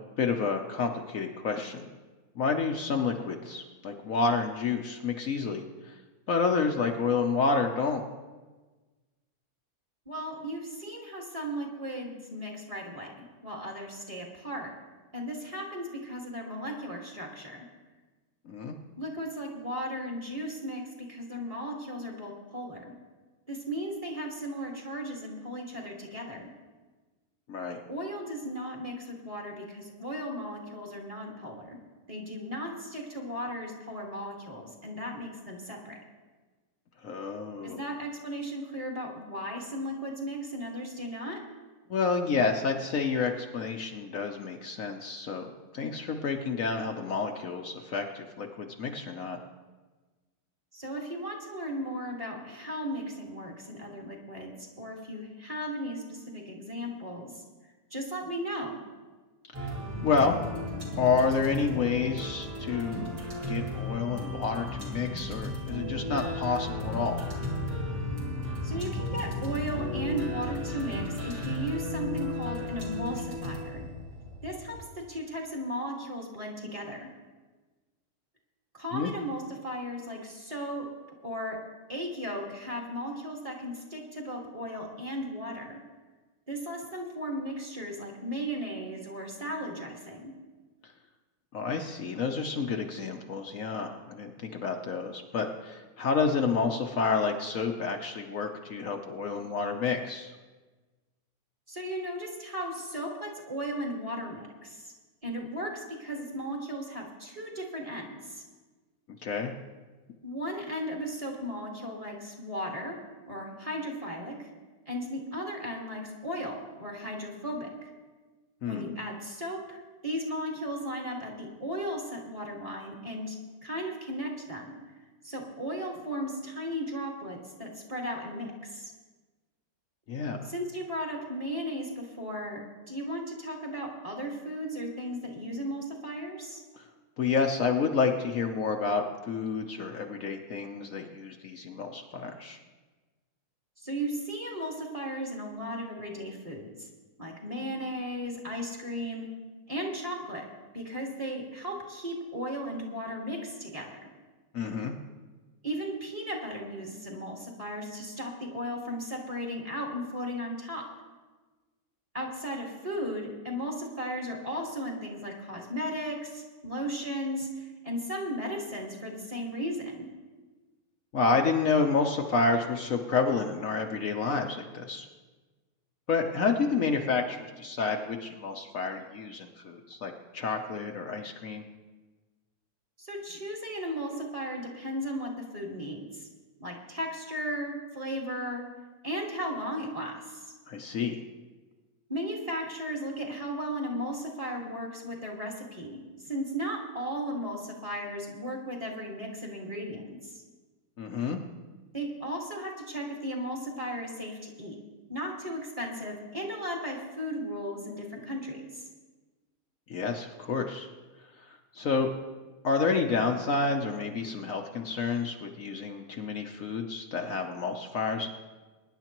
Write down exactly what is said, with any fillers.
Bit of a complicated question. Why do some liquids, like water and juice, mix easily, but others, like oil and water, don't? Well, you've seen how some liquids mix right away, while others stay apart. And this happens because of their molecular structure. Hmm. Liquids like water and juice mix because their molecules are both polar. This means they have similar charges and pull each other together. Right. Oil does not mix with water because oil molecules are nonpolar. They do not stick to water's polar molecules, and that makes them separate. Is Oh. that explanation clear about why some liquids mix and others do not? Well, yes, I'd say your explanation does make sense. So thanks for breaking down how the molecules affect if liquids mix or not. So, if you want to learn more about how mixing works in other liquids, or if you have any specific examples, just let me know. Well, are there any ways to get oil and water to mix, or is it just not possible at all? So, you can get oil and water to mix if you use something called an emulsifier. This helps the two types of molecules blend together. Hmm? Common emulsifiers like soap or egg yolk have molecules that can stick to both oil and water. This lets them form mixtures like mayonnaise or salad dressing. Oh, I see. Those are some good examples. Yeah, I didn't think about those. But how does an emulsifier like soap actually work to help oil and water mix? So you noticed how soap lets oil and water mix, and it works because its molecules have two different ends. Okay. One end of a soap molecule likes water, or hydrophilic, and the other end likes oil, or hydrophobic. When you Hmm. add soap, these molecules line up at the oil scent water line and kind of connect them. So oil forms tiny droplets that spread out and mix. Yeah. Since you brought up mayonnaise before, do you want to talk about other foods or things that use emulsifiers? Well, yes, I would like to hear more about foods or everyday things that use these emulsifiers. So you see emulsifiers in a lot of everyday foods, like mayonnaise, ice cream, and chocolate, because they help keep oil and water mixed together. Mm-hmm. Even peanut butter uses emulsifiers to stop the oil from separating out and floating on top. Outside of food, emulsifiers are also in things like cosmetics, lotions, and some medicines for the same reason. Well, I didn't know emulsifiers were so prevalent in our everyday lives like this. But how do the manufacturers decide which emulsifier to use in foods like chocolate or ice cream? So, choosing an emulsifier depends on what the food needs, like texture, flavor, and how long it lasts. I see. Manufacturers look at how well an emulsifier works with their recipe, since not all emulsifiers work with every mix of ingredients. Mm-hmm. They also have to check if the emulsifier is safe to eat, not too expensive, and allowed by food rules in different countries. Yes, of course. So, are there any downsides or maybe some health concerns with using too many foods that have emulsifiers?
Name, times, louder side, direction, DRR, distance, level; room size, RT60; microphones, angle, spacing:
voice 1, 0.2-1.9 2.4-5.9 6.3-8.0 18.5-18.8 27.5-27.8 37.0-37.8 41.9-49.4 60.0-60.4 61.0-63.0 63.4-67.1 78.9-79.1 91.5-100.3 109.2-109.5 118.6-118.9 130.1-130.5 136.8-136.9 137.2-142.6 154.5-154.9 171.1-175.1 176.1-181.6 190.7-191.2 201.0-201.4 209.9-210.9 211.4-212.1 212.6-218.3, left 4 dB, 65° left, 3 dB, 1.2 m, -29 dB
voice 2, 10.1-14.7 15.1-17.7 19.0-20.8 21.1-22.9 23.5-26.5 27.9-31.8 32.1-36.0 37.6-41.4 50.7-57.3 57.9-58.8 68.6-73.8 74.4-77.1 78.7-80.9 81.2-81.6 81.9-85.8 86.5-90.3 101.7-104.9 105.2-108.4 110.2-113.0 113.3-114.5 114.9-117.9 118.6-123.4 123.6-124.8 125.2-128.9 130.4-136.6 143.8-146.7 147.2-149.3 149.7-150.4 150.7-154.1 155.6-160.8 162.1-170.1 183.0-186.3 186.6-188.6 189.0-190.4 192.1-196.0 196.3-200.2 201.9-204.8 205.1-208.8, equal, 20° right, -1 dB, 1.9 m, -36 dB
sound 1, 59.5-74.8, left 1 dB, 60° right, 2.9 m, -34 dB
23.0 x 10.0 x 3.0 m, 1.3 s
omnidirectional pair, 1.6 m